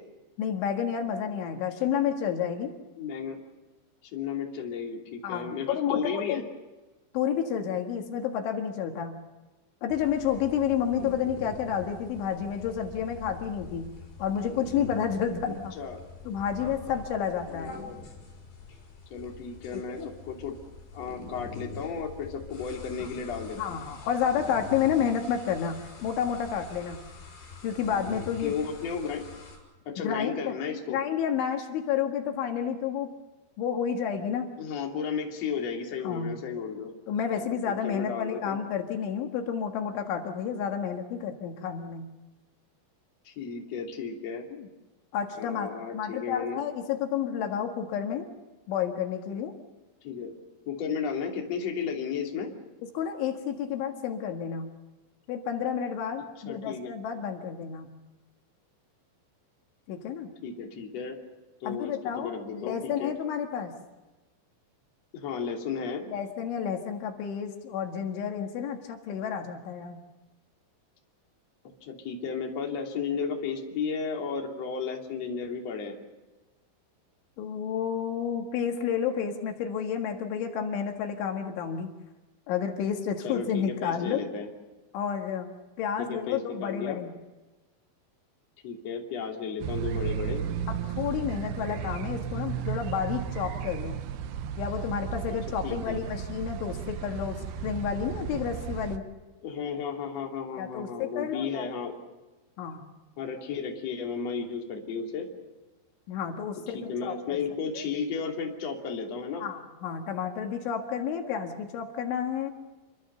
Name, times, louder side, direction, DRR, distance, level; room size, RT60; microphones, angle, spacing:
voice 1, 0.4-2.7 5.2-6.4 7.1-9.2 9.8-13.9 14.2-15.7 16.3-17.8 19.7-20.1 23.0-23.1 23.6-27.0 27.6-28.5 30.0-30.6 30.9-33.1 33.6-34.5 36.0-36.4 37.1-42.1 44.6-44.7 45.1-48.3 48.7-49.5 53.0-54.7 55.3-57.9 59.9-60.3 61.6-63.7 66.1-70.0 77.4-81.9 82.5-84.2 84.9-85.5 85.8-87.1 90.7-94.0 94.6-99.0 100.6-101.7 102.6-102.9 106.1-107.4 107.8-107.9 109.4-112.5, left 8 dB, 75° left, 4 dB, 4.1 m, -30 dB
voice 2, 3.0-3.4 4.1-6.4 15.8-16.0 17.5-18.0 19.1-20.0 20.3-20.6 20.9-23.8 28.4-29.3 29.9-31.0 34.6-36.9 37.6-38.6 43.3-44.4 45.3-46.6 50.0-50.3 50.7-52.5 56.5-56.9 60.4-61.2 61.6-63.2 65.1-66.1 71.8-76.0 83.2-84.5 86.0-87.0 88.6-90.4 95.6-96.0 99.4-101.9 103.2-105.3 106.7-109.4, left 6 dB, 40° left, 1 dB, 3.6 m, -34 dB
sound 1, 9.9-29.6, left 4 dB, 60° left, 7.8 m, -45 dB
sound 2, 89.6-99.0, right 8 dB, 70° right, 2.8 m, -34 dB
28.0 x 24.0 x 6.8 m, 1.2 s
omnidirectional pair, 5.5 m